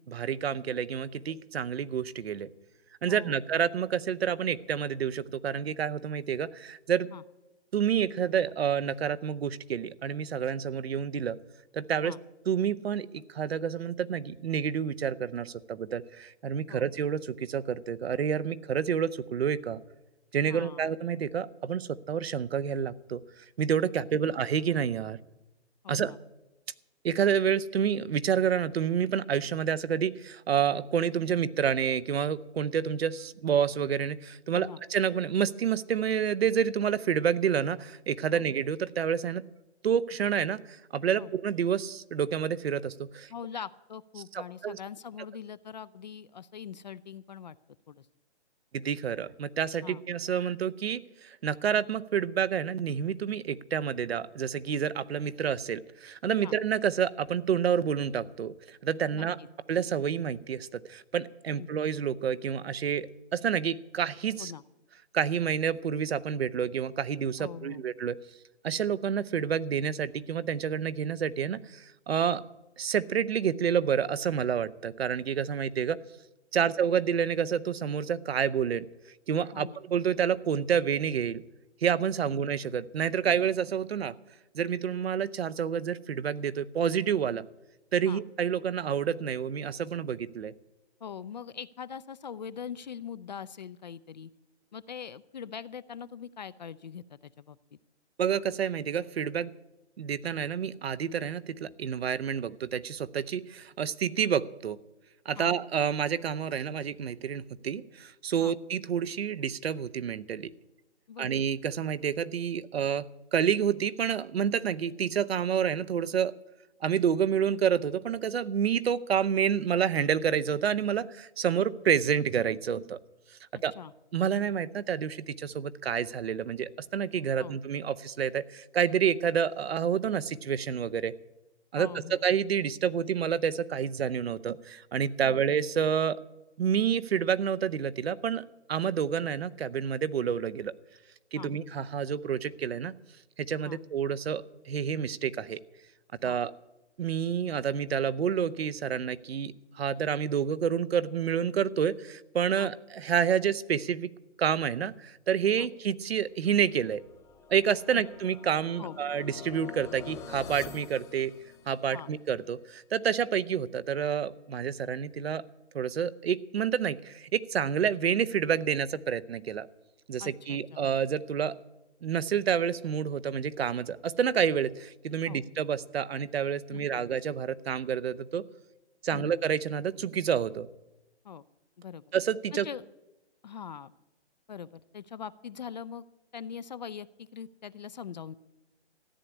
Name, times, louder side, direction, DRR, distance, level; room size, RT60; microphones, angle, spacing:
voice 1, 0.1-2.5 3.0-7.1 7.7-11.4 11.7-12.1 12.5-19.8 20.3-25.2 25.9-26.1 27.0-39.4 39.8-43.3 44.3-44.8 48.7-59.4 59.7-64.5 65.1-68.1 68.6-72.4 72.8-76.0 76.5-78.9 79.3-81.4 81.8-84.1 84.5-87.5 87.9-90.5 98.2-99.5 100.0-104.8 105.3-110.5 111.2-116.3 116.8-123.0 123.6-123.7 124.1-131.1 131.7-136.2 136.6-140.7 141.3-142.9 143.4-145.6 146.2-146.5 147.0-154.1 154.4-157.0 157.5-161.3 161.7-165.4 165.7-169.7 170.1-171.6 172.0-178.5 179.0-180.7 182.1-182.7, right 8 dB, 60° right, 16 dB, 0.8 m, -29 dB
voice 2, 3.1-3.4 7.1-7.2 12.0-12.2 16.7-16.8 20.4-20.9 24.3-24.4 25.8-26.2 34.5-34.8 38.3-38.4 41.2-41.3 43.3-47.6 47.9-48.1 49.8-50.0 56.4-56.5 59.1-59.5 61.6-61.7 64.4-64.6 67.4-67.8 76.6-76.7 79.5-79.8 82.2-82.3 88.1-88.2 91.0-94.3 94.7-97.6 105.4-105.5 108.4-108.5 111.1-111.3 123.5-123.9 127.4-127.6 131.8-132.2 135.2-135.4 141.4-141.5 143.6-143.8 146.2-146.4 152.6-152.7 155.6-155.7 157.9-158.0 158.8-159.0 161.9-162.1 170.2-170.8 175.3-175.4 176.7-176.8 179.1-179.3 181.2-181.5 181.8-182.1 182.5-182.8 183.4-183.9 184.5-186.0 186.3-188.3, left 7 dB, 40° left, 16 dB, 0.4 m, -42 dB
sound 1, 156.8-162.0, left 7 dB, 10° left, 0.8 m, -45 dB
14.0 x 9.7 x 8.0 m, 1.0 s
hypercardioid pair, 145°, 35 cm